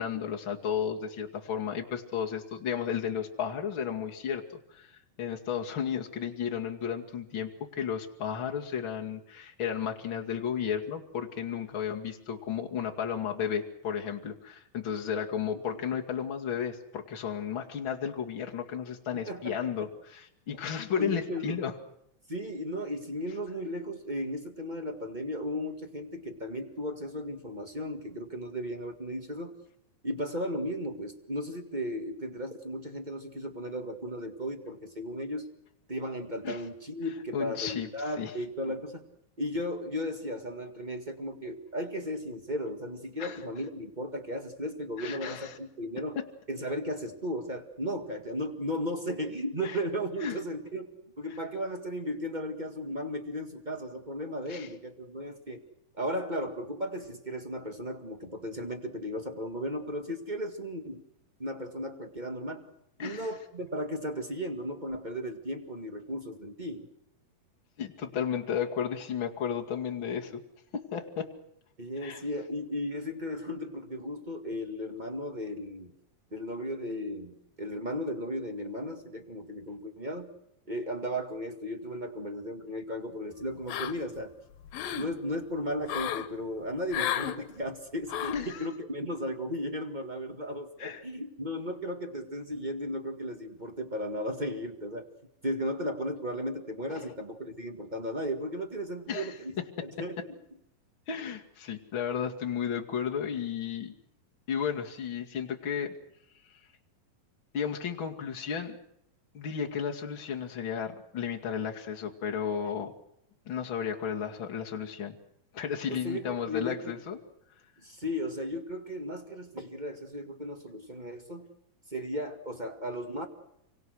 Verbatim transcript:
dándolos a todos de cierta forma. Y pues todos estos, digamos, el de los pájaros era muy cierto. En Estados Unidos creyeron en- durante un tiempo que los pájaros eran, eran máquinas del gobierno porque nunca habían visto como una paloma bebé, por ejemplo. Entonces era como, ¿por qué no hay palomas bebés? Porque son máquinas del gobierno que nos están espiando y cosas por el Oye, pues estilo. sí, no, y sin irnos muy lejos, eh, en este tema de la pandemia hubo mucha gente que también tuvo acceso a la información, que creo que no debían haber tenido acceso, y pasaba lo mismo, pues, no sé si te, te enteraste que mucha gente no se quiso poner las vacunas del COVID porque según ellos te iban a implantar un chip que Un para chip, sí. detectarte y toda la cosa. Y yo, yo decía, o sea, no, entre mí decía como que hay que ser sincero, o sea, ni siquiera a tu familia le importa qué haces, ¿crees que el gobierno va a gastar tanto dinero en saber qué haces tú? O sea, no, cacha, no, no, no sé, no le veo mucho sentido. Porque ¿para qué van a estar invirtiendo a ver qué hace un man metido en su casa? Es el problema de él. ¿Me no es que, ahora, claro, preocúpate si es que eres una persona como que potencialmente peligrosa para un gobierno, pero si es que eres un, una persona cualquiera normal, no, ¿para qué estarte siguiendo? No van a perder el tiempo ni recursos en ti. Sí, totalmente de acuerdo y sí me acuerdo también de eso. Y, es, y, y es interesante porque justo el hermano del, del novio de, el hermano del novio de mi hermana, sería como que mi concuñado, eh, andaba con esto. Yo tuve una conversación con él, algo por el estilo, como que mira, o sea, no es, no es por mala gente, pero a nadie le importa qué haces, y creo que menos al gobierno, la verdad, o sea, no, no creo que te estén siguiendo y no creo que les importe para nada seguirte, o sea, si es que no te la pones probablemente te mueras y tampoco le sigue importando a nadie, porque no tiene sentido lo que dices, ¿cachai? Sí, la verdad estoy muy de acuerdo y, y bueno, sí, siento que, digamos que en conclusión, diría que la solución no sería limitar el acceso, pero no sabría cuál es la, so- la solución. Pero si O sea, yo creo limitamos el que acceso, sí, o sea, yo creo que más que restringir el acceso, yo creo que una solución a eso sería, o sea, a los más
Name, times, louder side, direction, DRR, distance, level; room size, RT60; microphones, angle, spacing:
voice 1, 0.0-21.7 36.4-36.6 37.3-37.9 38.2-38.3 43.2-43.4 45.0-45.6 45.9-46.3 49.6-49.8 50.2-50.4 54.5-54.7 63.0-63.3 67.8-70.4 70.7-71.3 72.0-72.2 88.3-88.7 90.8-91.0 96.9-97.1 99.1-99.4 101.1-103.9 104.5-105.9 107.5-108.8 109.3-112.9 113.5-115.2 115.5-117.2, left 8 dB, 40° left, 2 dB, 2.7 m, -33 dB
voice 2, 19.1-19.9 20.8-21.6 22.3-29.5 30.0-35.5 35.9-39.0 39.4-46.2 46.5-50.9 51.2-55.6 55.9-61.0 61.4-62.7 63.0-66.8 71.8-75.9 76.3-80.3 80.7-84.3 84.9-95.1 95.4-100.2 115.9-116.9 117.8-121.5 121.9-123.3, equal, 20° right, 6 dB, 1.2 m, -35 dB
sound 1, 83.7-84.2 84.6-85.1 85.9-86.3 86.9-87.4 88.1-88.5, left 12 dB, 85° left, 3.0 m, -33 dB
28.0 x 24.5 x 6.5 m, 0.79 s
omnidirectional pair, 4.0 m